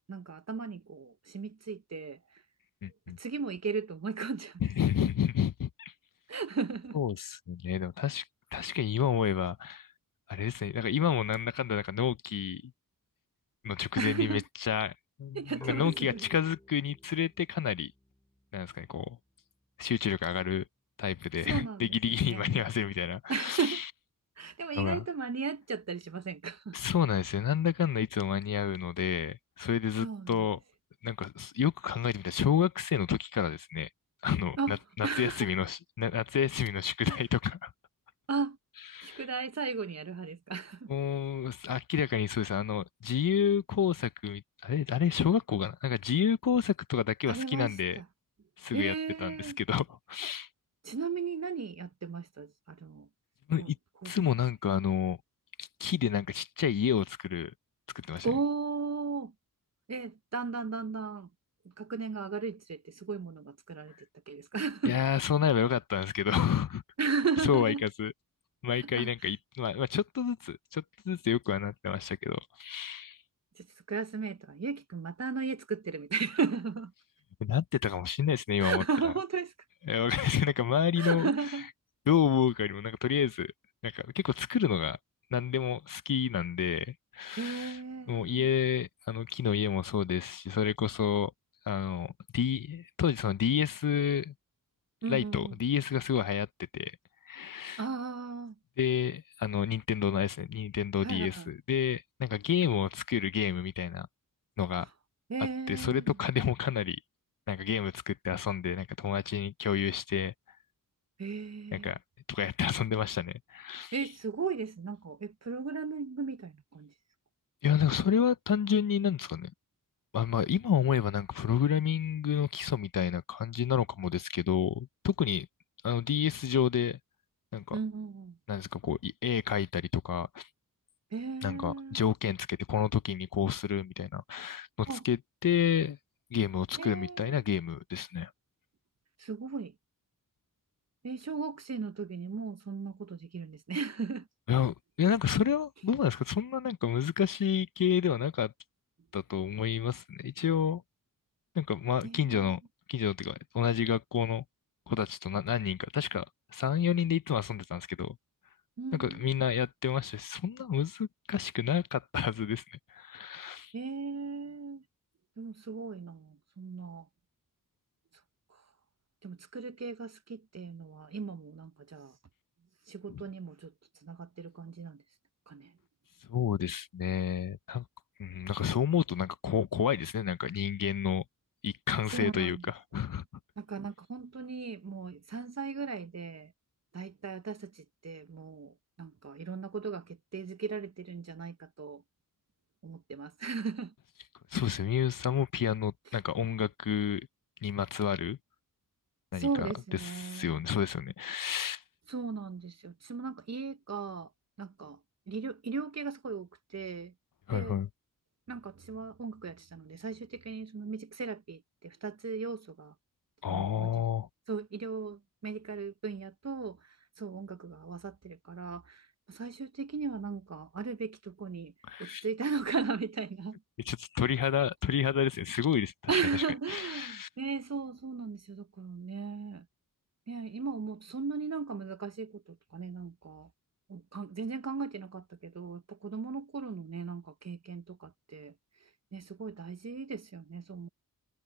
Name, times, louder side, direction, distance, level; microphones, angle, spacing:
voice 1, 0.1-2.2 3.2-4.6 4.9-5.0 6.3-7.0 14.0-14.4 15.3-16.3 21.4-22.6 23.3-23.8 24.4-26.8 30.0-30.5 34.6-34.8 35.0-35.5 37.0-37.2 38.3-38.6 39.0-40.9 47.3-48.0 48.7-49.6 50.8-53.1 53.6-53.7 54.0-54.1 58.2-59.3 59.9-61.3 61.8-63.9 64.3-65.0 67.0-67.8 68.8-69.1 73.6-76.9 78.6-79.5 81.0-81.7 87.4-88.5 95.0-95.5 97.8-98.5 101.0-101.5 105.3-106.2 111.2-111.9 113.9-116.9 127.7-128.4 131.1-132.0 134.9-135.0 136.8-137.4 139.2-139.7 141.0-144.2 152.0-152.5 158.8-159.5 163.7-164.8 165.4-167.1 169.2-172.1 172.9-173.7 174.0-175.0 175.5-175.7 182.1-182.6 183.6-186.5 186.9-192.0 192.8-193.9 199.4-200.6 202.1-204.3 204.6-205.0 205.3-207.1 207.5-207.8 208.5-212.9 213.5-213.9 214.5-216.8 217.2-221.7 222.0-223.6 226.1-229.6 230.3-233.5 233.9-238.5 239.1-240.9, right 5 dB, 50° right, 0.8 m, -36 dB
voice 2, 2.8-3.2 4.6-5.9 6.9-8.2 8.5-9.9 10.3-12.7 13.6-14.4 14.7-14.9 15.2-17.9 18.5-19.2 19.8-20.6 21.0-23.8 24.8-25.0 26.7-30.6 31.0-33.9 34.2-37.7 38.9-39.2 40.9-48.0 48.6-48.9 49.2-50.5 53.5-53.8 54.0-55.2 55.6-57.5 57.9-58.3 64.9-66.8 67.4-68.1 68.6-73.2 77.4-79.1 79.9-81.3 82.1-83.5 83.8-85.0 85.3-87.8 88.1-91.3 91.7-94.3 95.1-96.5 96.7-97.0 97.3-97.8 98.8-104.1 104.6-104.9 105.7-107.0 107.5-110.3 111.7-112.0 112.3-114.0 117.6-119.5 120.1-125.5 125.8-127.0 127.5-127.8 128.5-130.5 131.4-136.0 136.3-138.3 144.5-148.5 149.1-150.8 151.6-152.6 152.9-154.4 154.9-156.3 156.5-158.2 158.9-163.7 173.1-173.2 176.3-177.8 178.2-181.2 181.6-183.2 194.5-197.3 197.6-198.4 199.3-199.5 200.0-201.8 207.5-207.9 213.4-214.3 221.9-222.2 223.8-227.3, left 8 dB, 65° left, 0.6 m, -30 dB
sound 1, 15.6-19.1, left 1 dB, 10° left, 6.5 m, -53 dB
wide cardioid pair, 85°, 35 cm